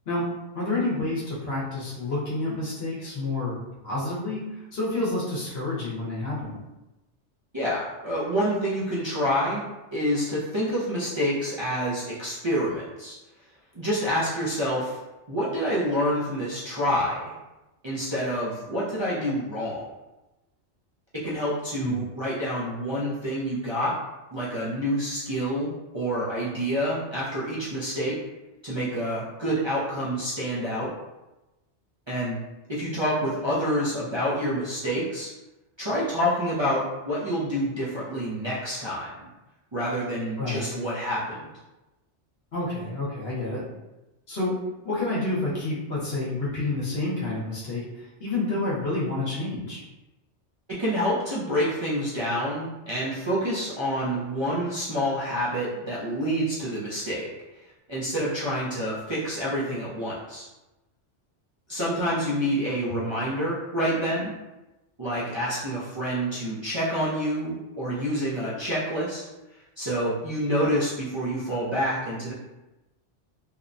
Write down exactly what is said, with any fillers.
Now, are there any ways to practice looking at mistakes more positively so it feels less discouraging when they happen? Yeah, uh, one thing you can try is to think of mistakes as experiments. Just ask yourself, what did I learn from this try? Instead of, what did I do wrong? It can help Hmm. to write down one thing you got, like a new skill or idea after each mistake to make a good outcome stand out. And if you talk with others about your mistakes, try talking about what you'll do differently next time rather than Right. just what happened. Okay, okay, I get it. So, what can I do if I keep, let's say, repeating the same kind of mistake, even though I really want to change? It can help to break things down and focus on one small habit that leads to the mistake instead of trying to fix everything at once. Sometimes you need a reminder right then, like asking a friend to check on you or using a checklist so you notice before you fall back into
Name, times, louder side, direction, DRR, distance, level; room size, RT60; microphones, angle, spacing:
voice 1, 0.5-3.6 3.8-6.6 21.8-22.0 40.4-40.6 42.5-43.6 44.3-44.6 44.8-49.8 62.8-62.9, left 2 dB, 60° left, -7 dB, 1.0 m, -29 dB
voice 2, 7.5-9.6 9.9-13.2 13.7-15.0 15.3-17.3 17.8-19.8 21.2-23.9 24.3-28.1 28.6-30.9 32.1-32.4 32.7-35.3 35.8-39.1 39.7-41.5 50.8-57.3 57.9-60.5 61.7-64.3 65.0-69.2 69.8-72.3, equal, 50° right, -9 dB, 0.3 m, -27 dB
2.8 x 2.1 x 2.5 m, 1.0 s
omnidirectional pair, 1.2 m